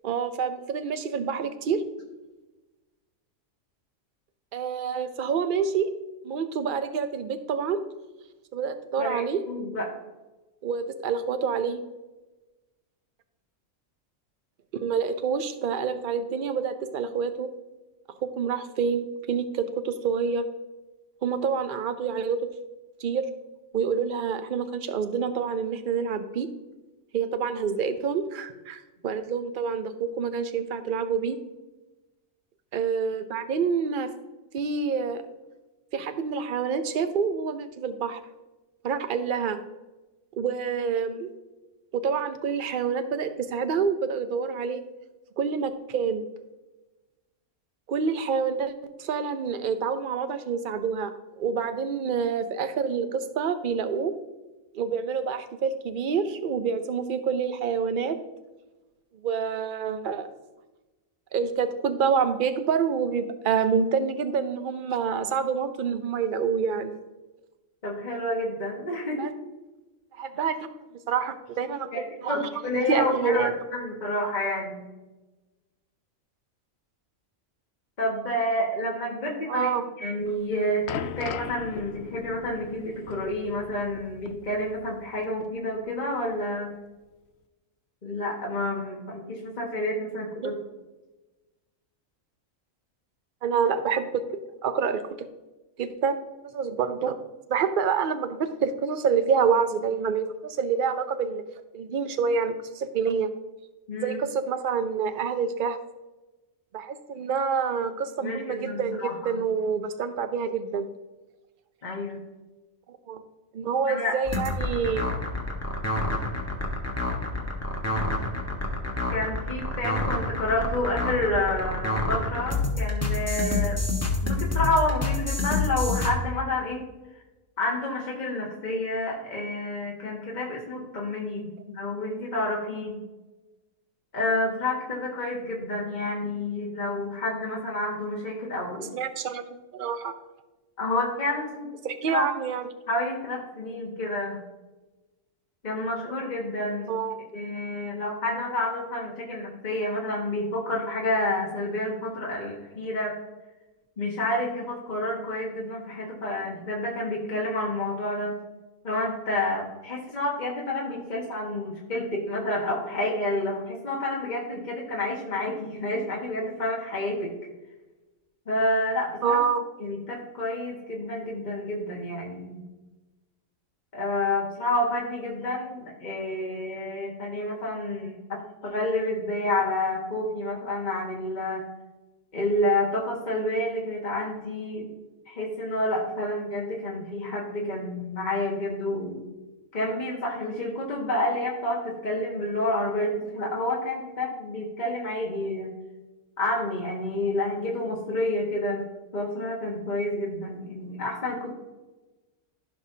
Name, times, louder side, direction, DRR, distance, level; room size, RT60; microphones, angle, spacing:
voice 1, 0.0-1.9 4.5-5.9 6.2-7.8 8.5-9.4 10.6-11.8 14.8-17.5 18.2-20.5 21.2-22.4 23.0-23.2 23.7-26.5 27.1-31.4 32.7-34.1 34.5-35.2 35.9-38.2 38.8-39.6 40.3-41.3 41.9-44.8 45.4-46.2 47.9-48.7 49.0-51.1 51.4-54.1 54.7-58.2 59.2-60.3 61.3-67.0 69.2-69.3 70.2-70.7 71.1-71.9 72.2-73.5 79.5-79.8 90.4-90.5 93.4-94.2 94.6-95.3 95.8-96.2 96.5-97.1 97.5-101.4 101.7-103.3 104.0-105.8 106.7-110.9 112.9-113.2 113.5-115.1 138.9-140.1 141.8-142.7 146.9-147.2 169.2-169.7, right 6 dB, 50° right, 9 dB, 0.7 m, -27 dB
voice 2, 9.0-9.8 67.8-69.3 71.9-74.8 78.0-79.7 80.0-86.7 88.0-90.5 103.9-104.2 108.2-109.4 111.8-112.2 113.9-114.1 119.1-123.8 124.2-126.8 127.6-133.0 134.1-138.9 140.8-141.7 142.1-142.3 142.9-144.4 145.6-146.9 147.3-153.1 154.0-158.3 158.8-167.3 168.5-169.4 169.8-172.6 173.9-181.6 182.3-184.8 185.2-189.3 189.7-195.8 196.4-198.8 199.1-201.5, left 1 dB, 35° left, -3 dB, 1.6 m, -29 dB
sound 1, 80.3-85.2 85.4-85.6 86.3-86.4, left 9 dB, 65° left, 0.7 m, -39 dB
sound 2, 114.3-126.1, left 2 dB, 10° left, 1.2 m, -28 dB
15.5 x 5.5 x 2.8 m, 1.1 s
omnidirectional pair, 1.4 m